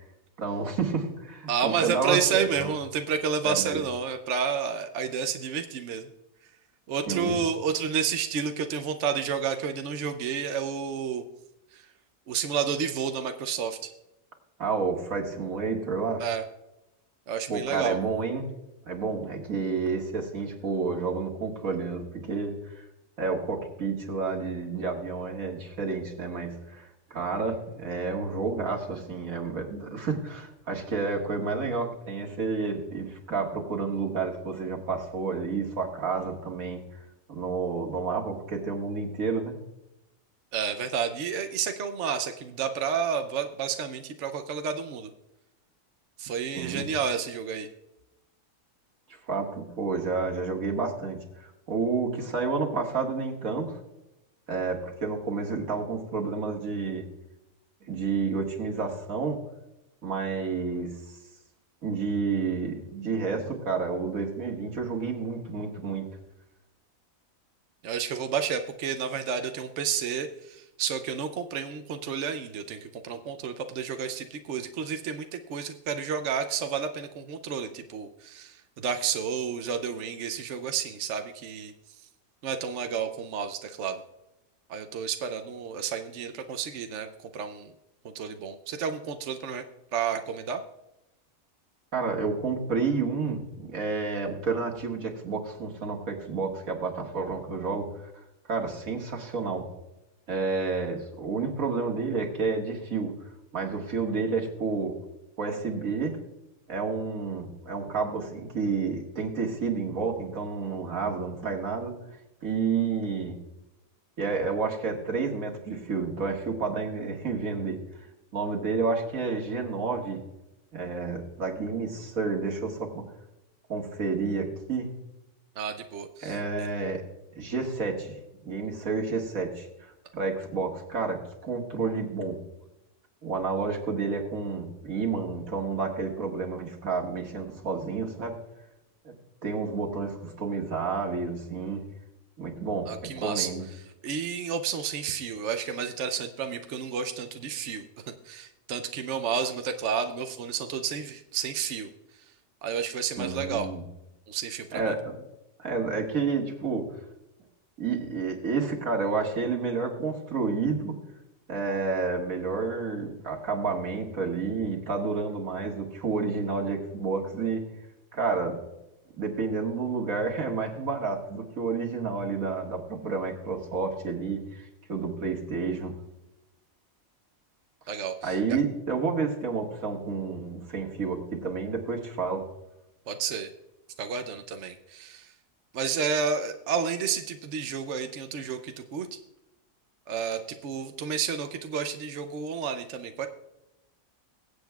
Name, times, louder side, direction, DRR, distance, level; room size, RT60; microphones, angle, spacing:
voice 1, 0.4-2.7 3.4-3.8 7.1-7.4 14.6-16.2 17.5-18.5 18.9-22.8 23.2-36.8 37.3-39.6 46.5-46.9 49.3-51.2 51.7-53.8 54.5-57.1 57.9-59.4 60.0-60.9 61.8-66.0 91.9-98.1 98.5-99.7 100.3-103.1 103.5-104.9 105.4-106.2 106.7-111.9 112.4-113.4 114.2-117.8 118.3-120.2 120.7-123.0 123.7-124.9 126.2-127.0 127.4-128.2 128.4-129.7 130.1-132.4 133.2-138.4 139.0-139.1 139.4-141.8 142.4-143.6 153.2-153.8 154.7-155.1 155.6-156.9 157.8-161.0 161.5-167.6 168.1-168.6 169.2-175.9 178.2-182.4, right 4 dB, 80° right, 0 dB, 2.2 m, -30 dB
voice 2, 1.5-6.1 6.9-11.2 11.7-11.9 12.3-13.9 16.2-16.4 17.3-18.0 40.5-45.1 46.2-47.7 67.8-81.7 82.4-84.0 84.7-87.1 87.3-87.7 88.0-89.6 89.9-90.6 125.6-126.7 142.9-143.5 143.8-151.9 152.6-153.7 154.3-154.9 177.9-178.6 183.1-183.5 184.0-185.3 185.7-189.2 190.1-193.3, right 7 dB, 65° right, 7 dB, 0.9 m, -30 dB
23.0 x 8.0 x 2.3 m, 0.91 s
omnidirectional pair, 1.4 m